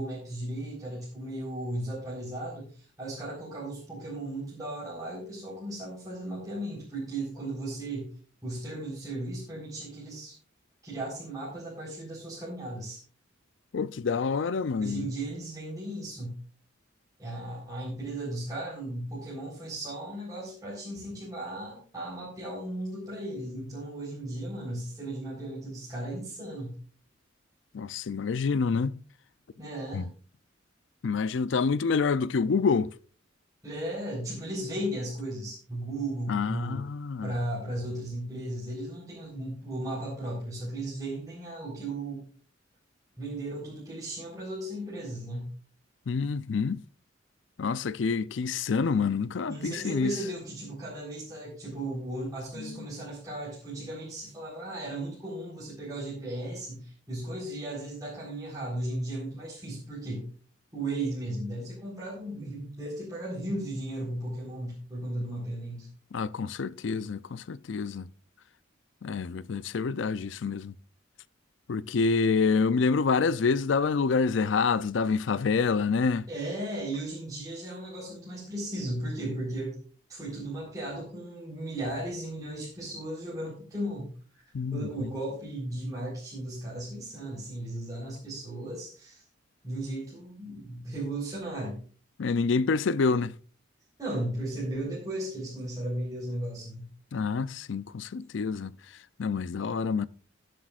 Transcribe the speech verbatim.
Maps direito, era tipo meio desatualizado. Aí os caras colocavam uns Pokémon muito da hora lá e o pessoal começava a fazer mapeamento, porque quando você, os termos do serviço permitiam que eles criassem mapas a partir das suas caminhadas. Pô, que da hora, Hoje em mano. dia eles vendem isso. A, a empresa dos caras, o Pokémon foi só um negócio para te incentivar a mapear o mundo para eles. Então, hoje em dia, mano, o sistema de mapeamento dos caras é insano. Nossa, imagino, né? É, Imagino, tá muito melhor do que o Google? é, tipo, eles vendem as coisas pro Google, Ah, para as outras empresas. Eles não têm o, o mapa próprio, só que eles vendem a- o que o, venderam tudo que eles tinham para as outras empresas, né? uhum. Nossa, que, que insano, mano. Nunca Não sei se pensei você nisso. percebeu que, tipo, cada vez tá, tipo, o- as coisas começaram a ficar, tipo, antigamente se falava, ah, era muito comum você pegar o G P S e as coisas e às vezes dar caminho errado. Hoje em dia é muito mais difícil. Por quê? O Waze mesmo deve ter comprado, deve ter pagado rios de dinheiro pro Pokémon por conta do mapeamento. Ah, com certeza, com certeza. É, deve ser verdade isso mesmo. Porque eu me lembro várias vezes, dava em lugares errados, dava em favela, né? É, e hoje em dia já é um negócio muito mais preciso. Por quê? Porque foi tudo mapeado com milhares e milhões de pessoas jogando Pokémon. O, o Uhum. golpe de marketing dos caras foi insano, assim, eles usaram as pessoas de um jeito revolucionário. É, ninguém percebeu, né? Não, percebeu depois que eles começaram a vender os negócios, né? Ah, sim, com certeza. Não, mas da hora, mano.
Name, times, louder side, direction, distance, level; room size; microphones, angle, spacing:
voice 1, 0.0-8.1 8.4-10.3 10.8-13.0 14.8-16.4 17.2-26.8 29.6-30.1 33.6-36.8 37.2-42.2 43.2-45.5 49.5-60.3 60.7-65.9 76.3-79.8 80.1-84.4 84.7-89.2 89.6-91.8 94.0-96.9, right 1 dB, 20° right, 3.9 m, -36 dB
voice 2, 13.7-15.1 27.7-28.9 29.9-30.1 31.0-32.9 36.3-37.3 46.1-46.8 47.6-50.1 52.6-52.8 66.1-68.1 69.0-70.7 71.7-76.3 84.5-85.1 92.2-93.3 97.1-98.8 99.2-100.1, left 5 dB, 70° left, 0.4 m, -27 dB
21.0 x 7.7 x 2.4 m
head